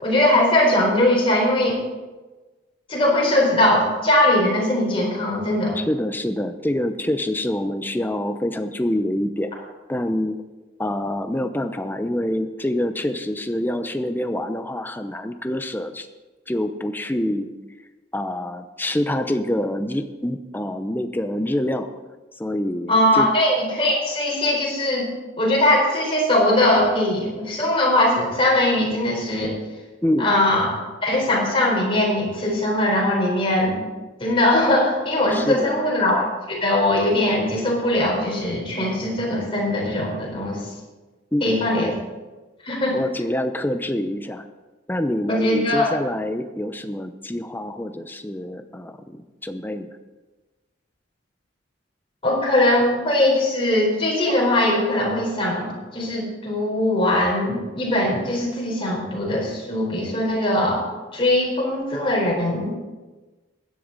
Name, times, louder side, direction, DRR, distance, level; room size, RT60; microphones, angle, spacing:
voice 1, 0.0-1.8 2.9-5.8 22.9-25.1 25.4-29.5 30.2-30.7 31.0-33.8 34.2-40.6 41.4-41.9 42.6-43.0 45.3-45.9 52.2-62.7, left 1 dB, 30° left, -2 dB, 4.1 m, -20 dB
voice 2, 5.8-9.5 9.9-10.4 10.8-16.1 16.5-17.5 18.1-21.9 22.4-23.3 30.0-30.3 35.3-35.8 41.3-41.9 42.9-44.4 44.9-49.9, left 1 dB, 10° left, 8 dB, 0.7 m, -26 dB
16.0 x 10.5 x 4.0 m, 1.2 s
head